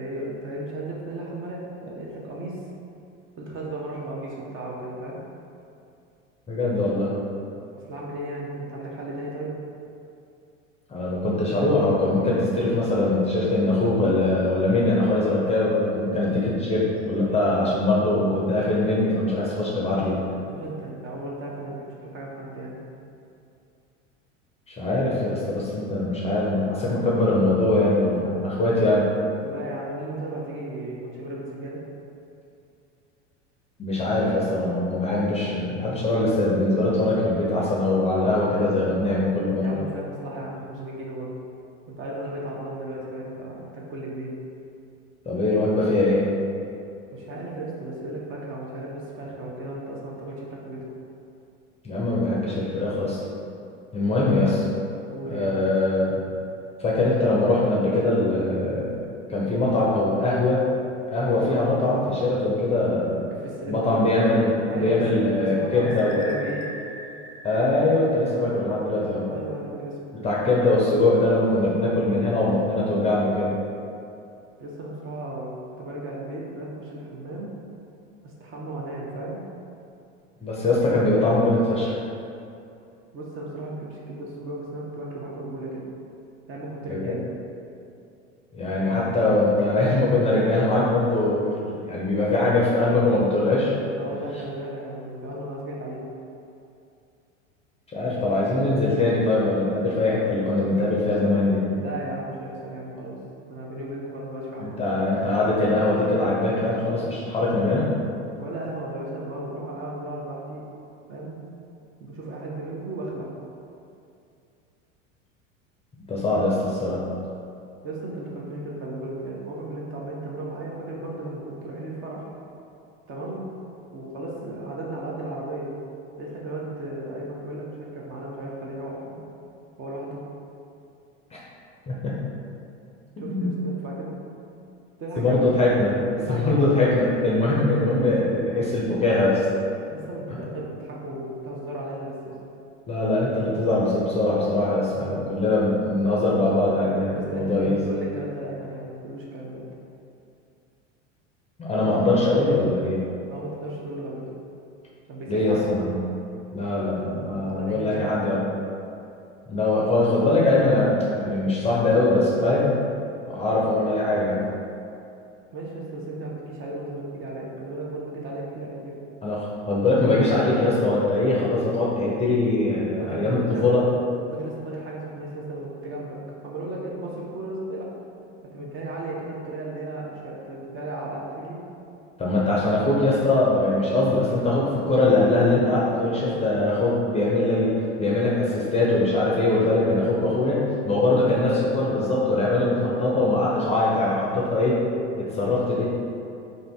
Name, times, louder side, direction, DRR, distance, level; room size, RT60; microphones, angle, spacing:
voice 1, 0.0-2.6 3.4-5.2 7.7-9.5 20.4-22.8 29.4-31.8 39.6-41.3 41.9-44.3 47.1-50.8 55.1-55.6 63.3-64.1 64.7-65.0 65.4-66.7 69.2-70.0 74.6-75.5 75.8-77.5 78.2-79.5 83.1-85.8 86.5-87.2 94.0-96.0 101.7-103.2 103.5-104.8 108.4-110.7 111.1-111.4 112.0-113.3 117.8-122.3 123.1-123.5 123.9-125.7 126.2-129.3 129.8-130.2 133.2-134.2 135.0-135.5 136.2-136.8 139.9-142.3 147.1-149.7 153.3-154.3 155.1-155.7 157.4-158.2 165.5-169.0 173.0-173.8 174.3-177.9 178.5-181.6, right 1 dB, 35° right, -3 dB, 0.6 m, -35 dB
voice 2, 6.5-7.1 10.9-20.2 24.8-29.0 33.8-39.7 45.3-46.2 51.8-53.2 53.9-54.6 55.3-56.2 56.8-58.9 59.3-60.7 61.1-63.2 63.7-66.2 67.4-69.3 70.1-73.5 80.4-82.0 86.9-87.1 88.5-91.6 91.8-93.7 97.9-101.7 104.6-107.9 116.1-117.1 131.9-132.0 133.3-133.5 135.2-136.0 136.3-139.4 142.9-147.8 151.6-153.1 155.3-156.0 156.5-158.4 159.5-162.8 163.3-164.4 169.2-169.4 169.7-173.8 182.2-187.7 188.0-194.8 195.2-195.9, left 2 dB, 15° left, -5 dB, 0.5 m, -22 dB
sound 1, 65.8-68.6, equal, 85° left, 0.5 m, -39 dB
2.6 x 2.5 x 3.4 m, 2.5 s
hypercardioid pair, 90°, 38 cm